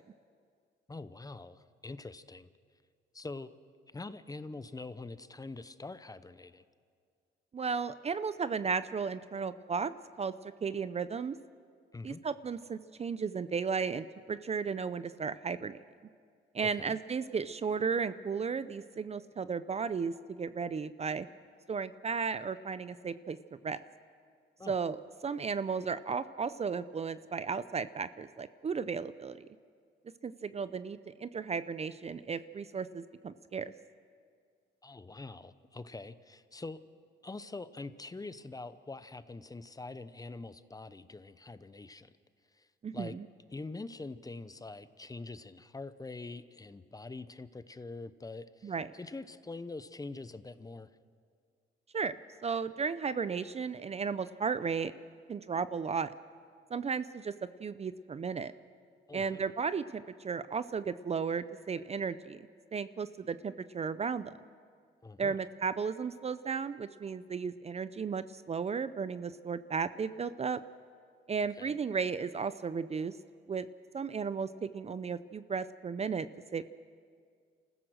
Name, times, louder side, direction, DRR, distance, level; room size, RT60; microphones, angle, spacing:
voice 1, 0.9-2.5 3.1-3.5 3.9-6.6 11.9-12.2 16.6-17.0 24.6-24.7 34.8-36.8 37.2-42.2 42.5-42.7 42.9-43.1 43.5-50.9 59.1-59.5 65.0-65.4 71.5-71.8, left 3 dB, 20° left, 13 dB, 0.8 m, -44 dB
voice 2, 7.5-9.9 10.2-10.3 10.6-11.4 12.0-15.8 16.5-21.3 21.7-23.4 23.6-23.8 24.7-25.0 25.2-29.5 30.2-33.7 42.8-43.3 48.6-48.9 51.9-52.1 52.4-54.9 55.3-56.1 56.7-57.3 57.6-58.5 59.1-62.4 62.7-64.3 65.2-70.6 71.3-73.1 73.5-73.7 73.9-76.3 76.5-76.6, right 5 dB, 30° right, 14 dB, 0.5 m, -34 dB
27.5 x 15.0 x 6.4 m, 2.1 s
cardioid pair, 90°, 20 cm